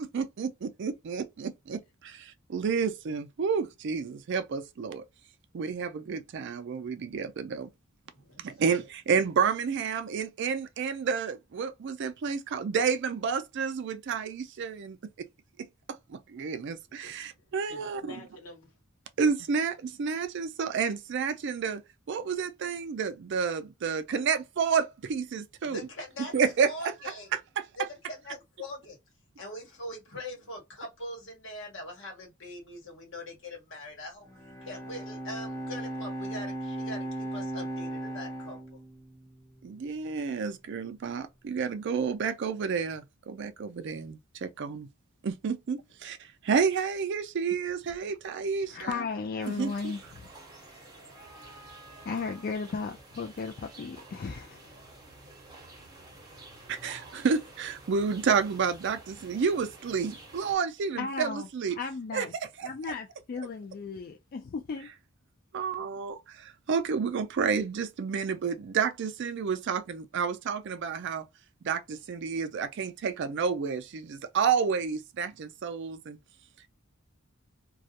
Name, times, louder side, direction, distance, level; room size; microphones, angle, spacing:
voice 1, 0.0-5.0 5.5-7.7 8.4-15.3 16.1-18.0 19.2-21.8 22.1-25.8 26.3-26.9 27.3-27.6 39.6-44.9 45.2-46.2 46.4-49.0 49.5-49.9 56.7-61.8 62.1-62.7 65.5-71.3 71.6-76.2, right 6 dB, 55° right, 0.4 m, -30 dB
voice 2, 8.0-8.9 17.0-17.2 17.6-18.8, left 2 dB, 85° left, 1.0 m, -50 dB
voice 3, 25.7-27.3 27.8-29.0 29.4-34.3 34.6-38.8, left 1 dB, 65° left, 1.3 m, -42 dB
Bowed string instrument, 34.2-39.7, right 1 dB, 15° left, 0.9 m, -37 dB
voice 4, 48.6-50.3 50.7-50.8 52.0-54.8 61.0-61.5 61.7-62.3 62.6-64.9, left 4 dB, 45° left, 0.3 m, -35 dB
sound 1, 49.4-60.6, right 2 dB, 20° right, 1.0 m, -50 dB
2.3 x 2.0 x 2.7 m
head